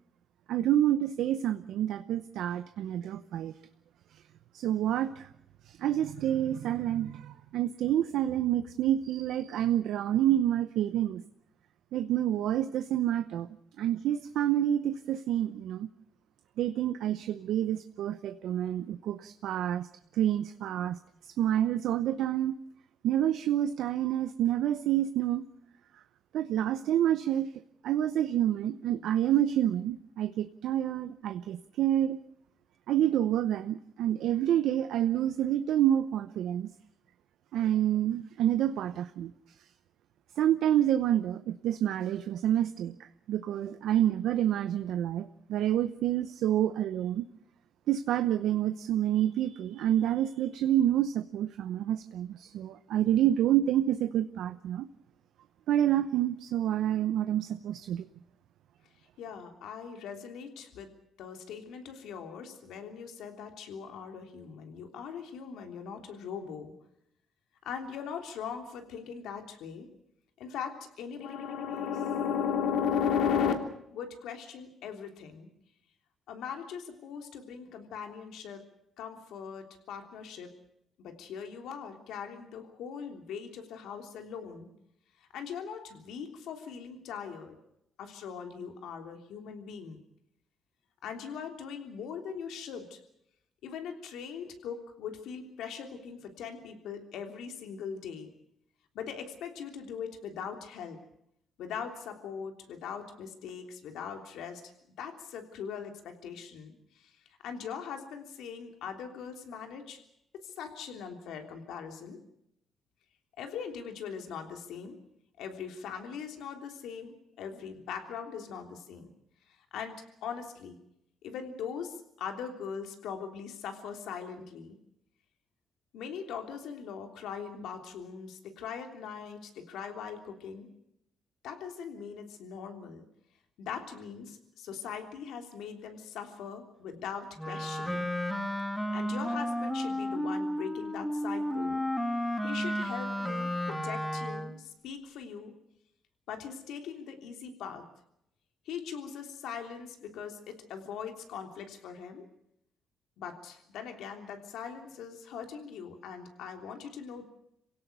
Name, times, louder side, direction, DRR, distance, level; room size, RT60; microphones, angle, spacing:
voice 1, 0.5-3.5 4.5-5.3 5.7-11.2 11.9-13.5 13.8-15.9 16.6-19.9 20.1-22.5 23.0-25.4 26.3-27.5 27.8-32.2 32.9-36.7 37.5-39.3 40.4-47.3 47.9-54.9 55.7-58.0, right 11 dB, 80° right, 11 dB, 0.8 m, -28 dB
voice 2, 59.2-60.9 61.2-66.7 67.6-69.9 70.4-73.5 73.9-75.5 76.3-78.6 79.0-80.5 81.0-84.7 85.3-87.6 88.0-90.0 91.0-93.0 93.6-98.3 98.9-101.0 101.6-104.6 105.0-107.1 107.4-110.0 110.4-112.2 113.4-115.0 115.4-119.1 119.7-120.7 121.2-124.8 125.9-130.7 131.4-133.1 133.6-138.1 138.9-141.8 142.4-145.5 146.3-147.8 148.7-152.3 153.2-157.2, left 7 dB, 85° left, 4 dB, 3.3 m, -39 dB
Wind instrument woodwind instrument, 137.4-144.6, equal, 5° left, 2.7 m, -32 dB
27.0 x 17.0 x 6.8 m, 0.75 s
cardioid pair, 90°, 0 cm